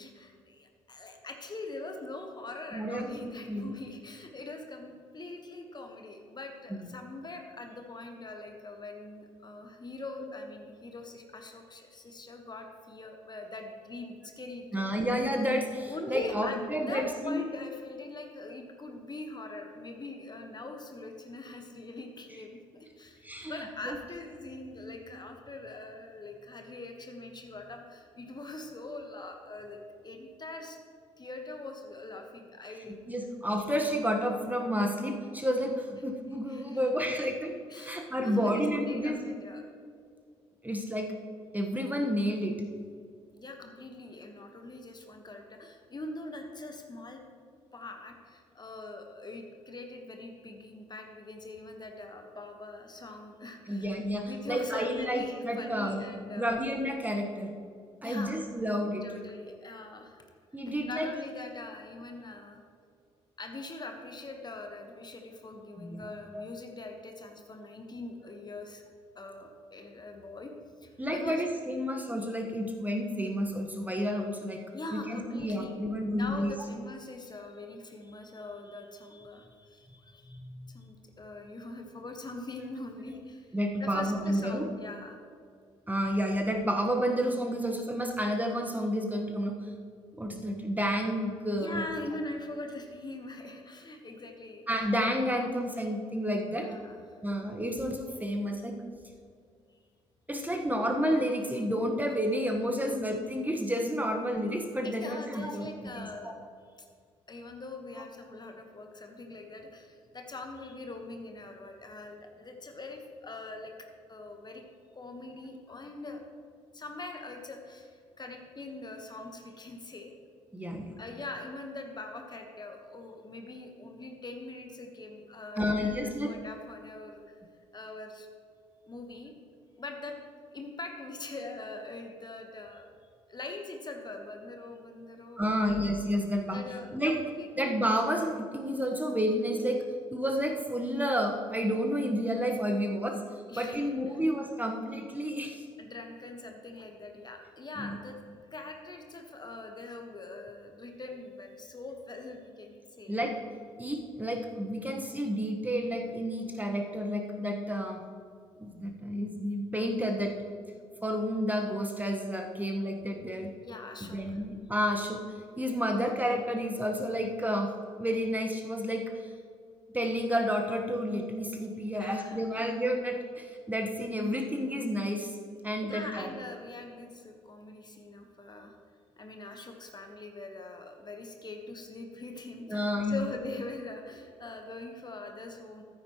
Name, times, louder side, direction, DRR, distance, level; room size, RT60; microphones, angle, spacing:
voice 1, 0.0-14.9 15.9-30.8 31.2-32.9 36.5-36.8 37.7-39.6 43.3-47.2 47.7-53.9 54.2-56.6 58.0-58.3 59.0-60.3 60.8-62.6 63.4-68.8 69.1-70.5 70.8-71.4 74.7-75.9 76.1-80.4 80.7-85.2 91.6-94.6 96.6-97.2 99.7-99.8 104.8-106.4 106.8-106.9 107.3-114.6 114.9-116.2 116.7-120.1 121.0-127.4 127.7-128.3 128.9-129.3 129.8-130.1 130.5-132.9 133.3-135.8 136.5-137.5 143.5-144.2 145.8-148.2 148.4-153.1 163.6-164.4 171.9-172.6 175.8-178.8 179.2-185.8, left 2 dB, 30° left, 4 dB, 1.3 m, -43 dB
voice 2, 2.7-3.8 6.7-6.8 14.7-17.4 23.2-24.0 24.8-25.0 33.1-39.3 40.6-41.1 41.5-42.6 53.7-56.0 56.4-57.5 58.0-59.0 60.5-61.1 65.8-66.0 66.3-66.4 71.0-74.6 74.9-76.5 80.3-80.7 83.0-83.1 83.5-84.6 85.9-89.6 90.1-91.8 94.7-96.7 97.2-98.8 100.3-106.3 108.0-108.1 120.5-120.9 125.6-126.3 135.4-136.6 136.9-137.2 137.6-139.8 140.1-143.2 143.5-145.6 147.8-148.0 153.1-153.4 153.8-158.0 158.6-160.4 161.0-163.5 164.1-165.2 165.6-167.7 168.0-169.0 169.9-175.3 175.6-176.3 182.7-183.2, equal, 10° right, 3 dB, 1.3 m, -30 dB
14.5 x 8.7 x 3.1 m, 2.2 s
figure-of-eight pair, 40°, 15 cm